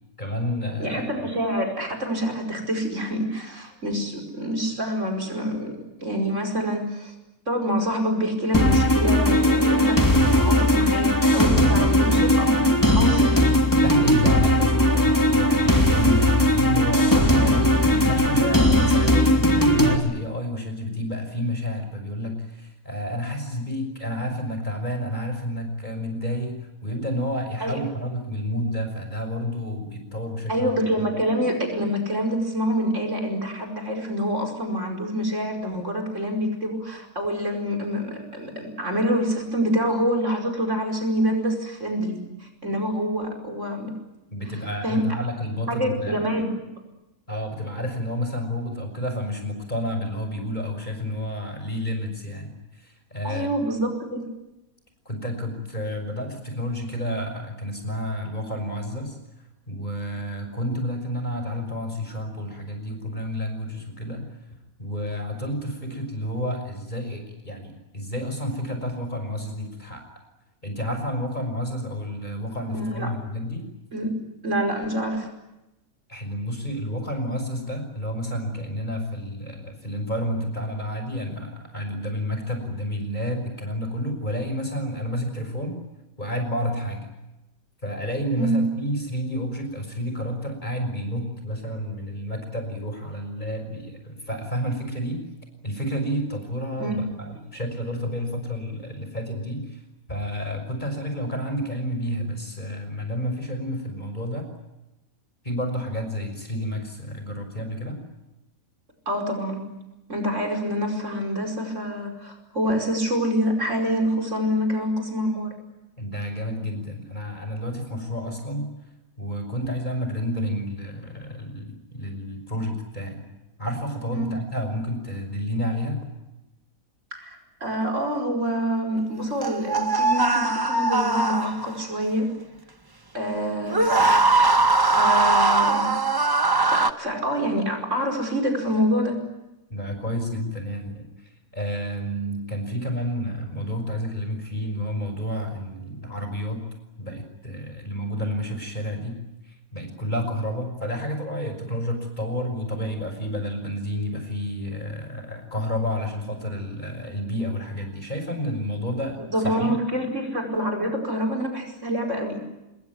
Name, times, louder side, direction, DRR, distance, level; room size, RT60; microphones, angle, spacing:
voice 1, 0.2-1.1 13.8-30.7 31.0-31.1 44.3-46.2 47.3-53.5 55.1-59.2 59.7-64.2 64.8-70.0 70.6-73.7 76.1-85.8 86.2-87.1 87.8-95.2 95.6-99.8 100.1-104.5 105.4-108.0 116.0-118.7 119.2-123.3 123.6-126.0 139.7-146.7 147.0-159.2 159.4-159.7, equal, 30° left, 6 dB, 6.0 m, -30 dB
voice 2, 0.8-7.1 7.5-13.4 27.6-27.8 30.5-43.9 44.8-45.0 45.7-46.6 53.2-54.3 72.7-73.1 73.9-74.1 74.4-75.3 88.4-88.7 96.8-97.0 109.1-109.6 110.1-115.5 124.1-124.3 127.1-132.3 133.1-134.1 135.0-135.9 136.6-139.1 159.2-162.4, equal, 60° right, 2 dB, 5.5 m, -26 dB
sound 1, 8.5-20.0, left 1 dB, 15° left, 3.2 m, -18 dB
Torture screams and moans, 129.4-131.8 133.7-136.9, right 3 dB, 20° right, 0.9 m, -20 dB
26.5 x 21.5 x 9.5 m, 0.97 s
omnidirectional pair, 1.5 m